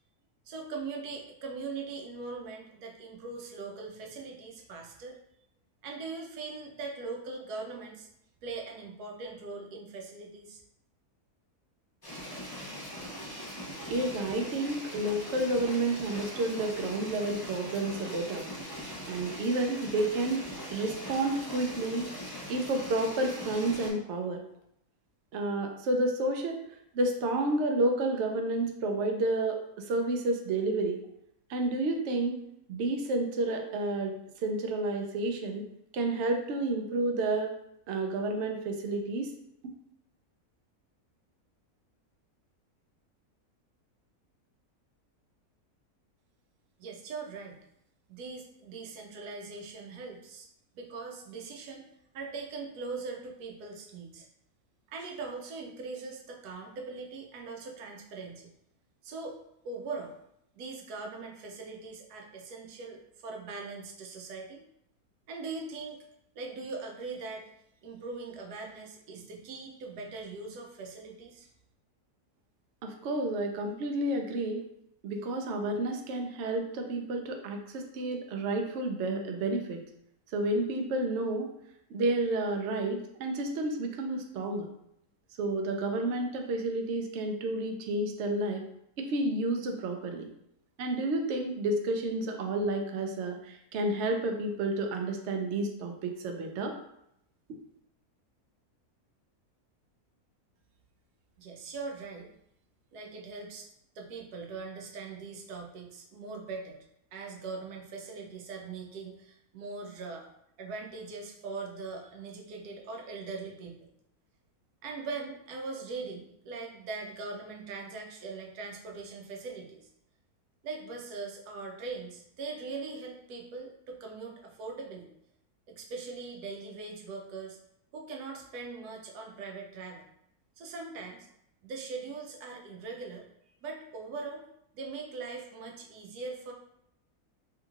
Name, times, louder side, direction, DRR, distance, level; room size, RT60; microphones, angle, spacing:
voice 1, 0.5-5.2 5.8-8.1 8.4-10.6 46.8-47.6 48.1-50.5 50.7-51.8 52.1-54.3 54.9-58.5 59.0-59.4 59.6-60.2 60.6-64.6 65.3-66.0 66.3-67.5 67.8-71.5 101.4-102.3 102.9-103.7 103.9-106.8 107.1-110.3 110.6-113.9 114.8-119.9 120.6-125.1 125.7-127.6 127.9-130.0 130.6-131.3 131.6-133.2 133.6-134.4 134.7-136.5, right 4 dB, 85° right, 1 dB, 1.1 m, -41 dB
sound 1, 12.0-23.9, equal, 35° left, 0.4 m, -41 dB
voice 2, 13.9-18.5 19.1-20.5 20.7-22.1 22.5-24.4 25.3-26.6 26.9-31.0 31.5-32.4 32.7-34.2 34.4-35.7 35.9-37.5 37.9-39.3 72.8-74.6 75.0-79.8 80.3-81.5 81.9-84.7 85.4-88.6 89.0-90.3 90.8-96.8, right 2 dB, 70° right, 4 dB, 0.7 m, -30 dB
3.5 x 3.0 x 2.3 m, 0.77 s
omnidirectional pair, 1.6 m